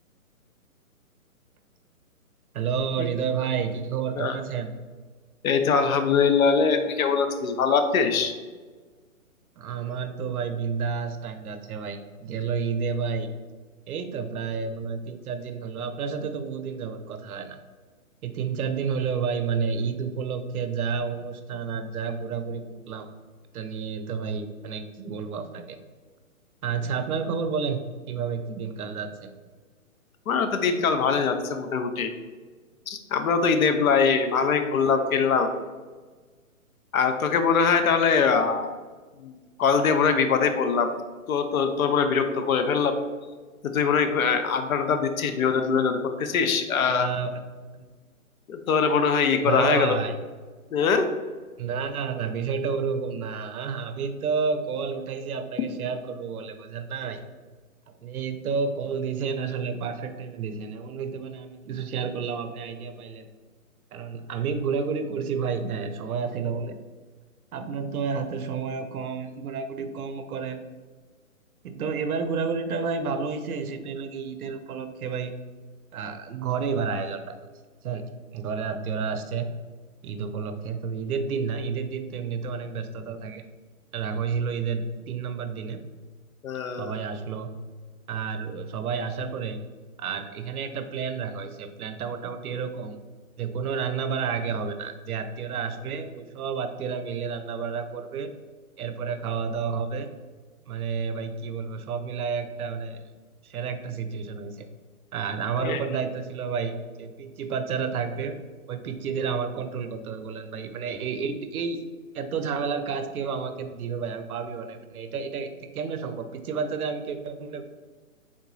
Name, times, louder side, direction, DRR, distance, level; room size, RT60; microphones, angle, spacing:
voice 1, 2.5-4.7 9.6-13.3 13.9-17.6 18.2-23.1 23.5-25.8 26.6-27.8 28.1-29.3 46.9-47.4 47.7-47.9 49.4-50.1 51.6-57.2 57.9-63.3 63.9-66.8 67.5-70.6 71.6-75.3 75.9-77.4 77.8-78.0 78.3-79.5 80.0-83.4 83.9-85.8 86.8-87.5 88.1-89.6 90.0-93.0 93.4-98.3 98.8-100.1 100.7-103.0 103.4-104.7 105.1-108.4 108.7-111.8 112.1-117.6, right 6 dB, 80° right, 9 dB, 0.6 m, -30 dB
voice 2, 5.4-8.3 30.3-32.1 32.9-35.5 36.9-38.8 39.2-40.9 41.3-43.0 43.6-47.1 48.5-50.0 50.7-51.1 86.4-87.0 105.6-105.8, left 5 dB, 70° left, 7 dB, 0.6 m, -23 dB
3.7 x 2.8 x 2.5 m, 1.4 s
hypercardioid pair, 160°, 44 cm